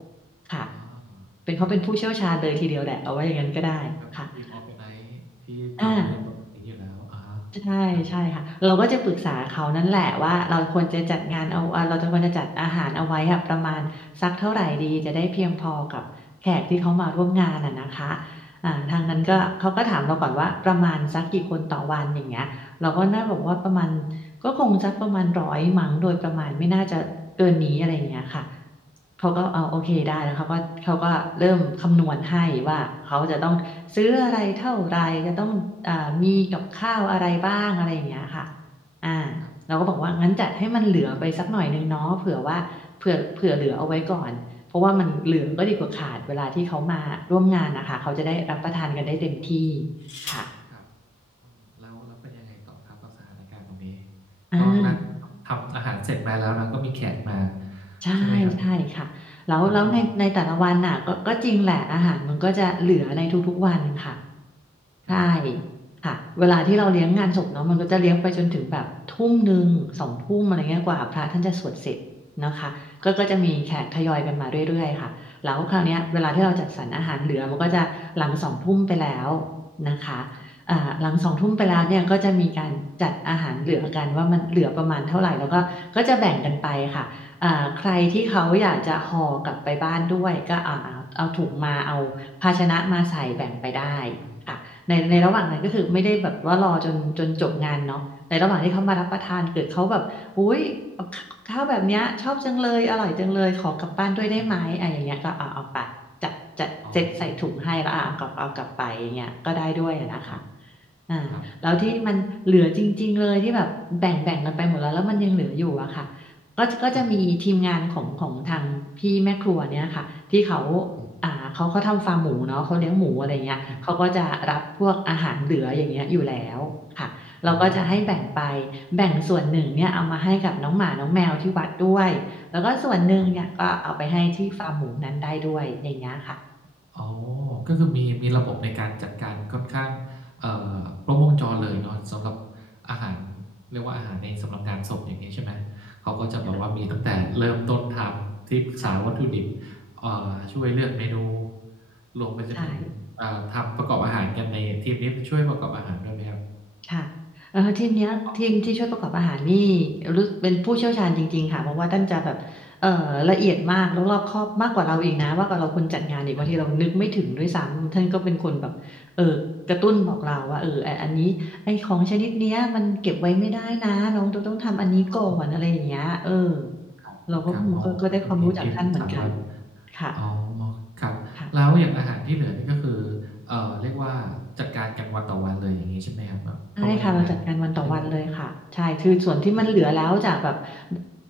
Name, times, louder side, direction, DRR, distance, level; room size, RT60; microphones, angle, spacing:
voice 1, 0.6-1.2 4.3-5.2 5.5-6.2 6.5-7.4 7.9-8.0 19.1-19.2 39.4-39.5 50.7-50.8 51.8-52.6 52.9-54.0 54.6-55.0 55.4-58.5 59.7-60.0 65.1-65.2 80.3-80.4 94.2-94.4 95.1-95.2 104.4-104.5 106.8-107.5 110.3-110.4 111.3-111.4 116.9-117.0 121.0-121.1 123.7-123.8 127.4-128.0 133.2-133.3 136.9-143.4 143.7-151.5 152.1-156.4 158.3-158.4 166.4-166.5 175.1-175.3 177.0-179.6 180.1-187.3 187.8-188.0, right 1 dB, 70° right, 1 dB, 1.3 m, -27 dB
voice 2, 1.5-4.3 5.8-6.2 7.5-16.0 16.4-24.1 24.4-27.0 27.4-28.4 29.2-38.5 39.0-39.4 39.7-44.4 44.7-49.9 50.2-50.5 54.5-55.0 58.0-64.2 65.1-65.6 66.0-72.0 72.4-79.4 79.8-94.2 94.5-98.0 98.3-100.8 101.1-101.2 101.5-105.9 106.2-106.3 106.6-110.4 111.1-116.0 116.6-120.9 121.2-126.7 127.0-136.3 152.6-152.9 156.9-157.1 157.4-169.4 169.7-176.7 177.3-179.3 179.9-180.1 181.4-181.5 186.8-191.0, equal, 5° left, 3 dB, 0.6 m, -23 dB
sound 1, 49.6-50.6 51.8-51.9 52.2-52.6, left 3 dB, 60° left, 1.9 m, -41 dB
15.5 x 5.6 x 2.4 m, 1.0 s
head